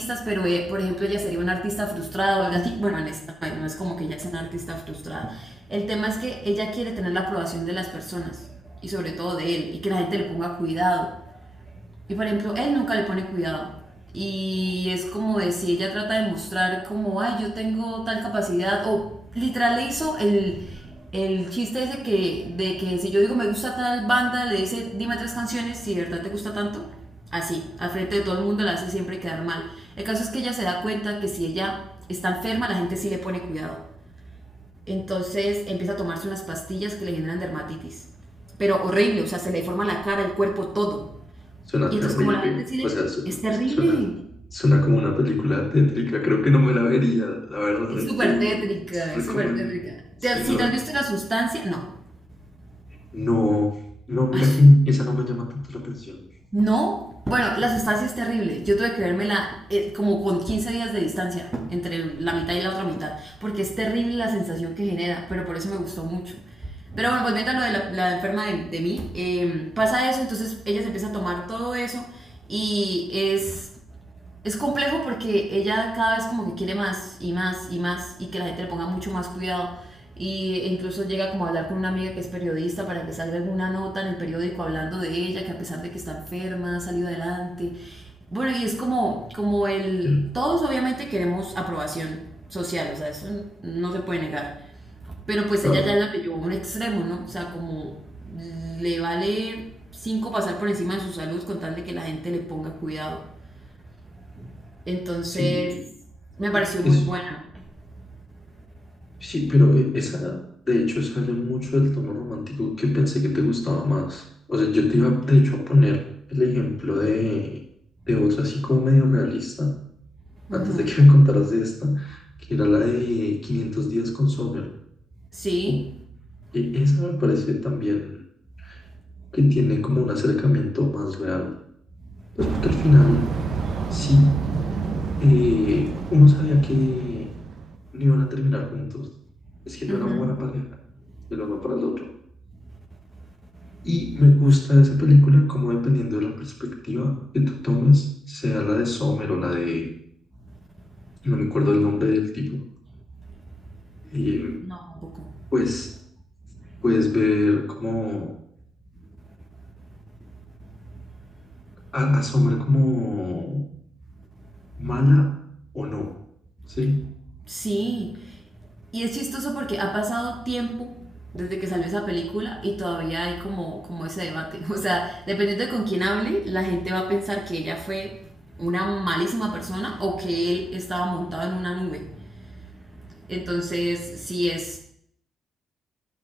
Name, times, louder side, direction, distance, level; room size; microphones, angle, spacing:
voice 1, 0.0-8.4 8.8-11.1 12.1-13.7 14.1-26.9 27.3-31.8 32.1-33.8 34.9-38.0 38.6-41.1 41.9-42.9 43.3-44.2 47.9-51.9 54.3-54.6 56.5-66.4 66.9-72.1 72.5-73.6 74.4-79.7 80.2-88.0 88.3-92.2 92.5-94.6 95.3-98.0 98.2-99.7 100.0-103.2 104.4-104.5 104.9-105.7 106.4-107.4 120.5-120.9 125.4-125.8 139.9-140.4 154.6-155.3 167.5-168.1 168.9-170.9 171.3-178.2 178.6-182.1 183.3-184.8, right 1 dB, 20° right, 1.1 m, -26 dB
voice 2, 41.7-43.4 43.7-44.0 44.5-48.6 49.1-49.7 50.3-50.7 53.1-53.7 54.1-56.3 90.0-90.2 95.6-95.9 105.2-105.8 106.8-107.0 109.2-110.4 110.7-116.0 116.3-117.6 118.1-119.7 120.5-122.2 122.5-124.7 125.7-125.8 126.5-128.2 128.6-128.8 129.3-131.5 132.4-133.2 133.9-134.3 135.2-137.3 137.9-139.1 139.7-140.6 141.3-142.1 143.8-149.9 151.2-152.6 154.1-154.6 155.5-155.9 156.8-158.3 161.9-163.6 164.8-165.3 165.7-166.1 166.7-167.0, left 2 dB, 25° left, 2.5 m, -21 dB
sound 1, 132.4-137.8, right 4 dB, 55° right, 0.8 m, -28 dB
10.0 x 6.1 x 3.8 m
cardioid pair, 90°, 0 cm